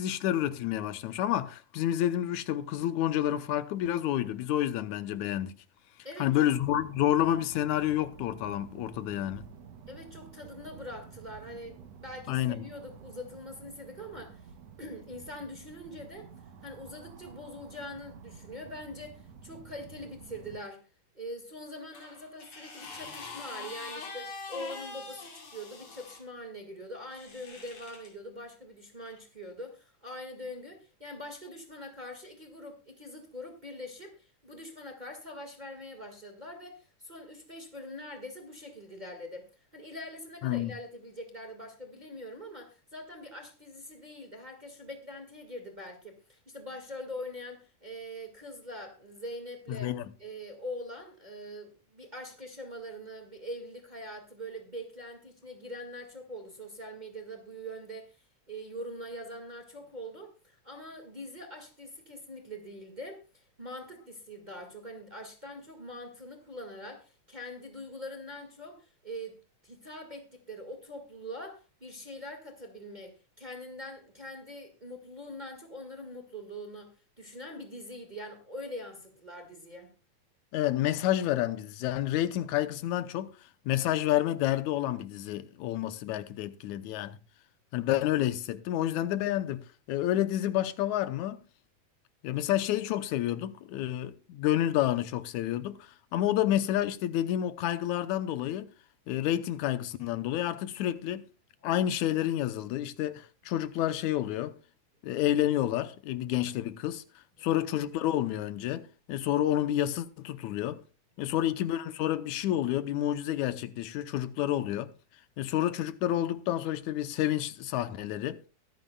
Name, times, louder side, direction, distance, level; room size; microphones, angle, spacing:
voice 1, 0.0-5.5 6.2-9.4 12.3-12.6 40.4-40.7 49.7-50.1 80.5-83.3 83.7-87.2 87.7-89.6 89.9-91.4 92.2-98.7 99.1-101.3 101.6-104.6 105.0-107.0 107.4-110.8 111.2-114.9 115.4-118.4, left 12 dB, 85° left, 2.2 m, -29 dB
voice 2, 6.0-6.5 9.9-14.5 14.8-16.3 16.6-20.9 21.1-49.9 50.2-58.2 58.5-79.9 101.6-101.7 105.0-105.2 107.4-107.5, equal, 20° right, 1.5 m, -43 dB
sound 1, 6.5-20.6, right 7 dB, 70° right, 1.9 m, -51 dB
sound 2, 21.9-26.2 27.1-28.1 29.0-29.2, left 4 dB, 60° left, 3.7 m, -44 dB
23.0 x 9.3 x 2.3 m
omnidirectional pair, 3.3 m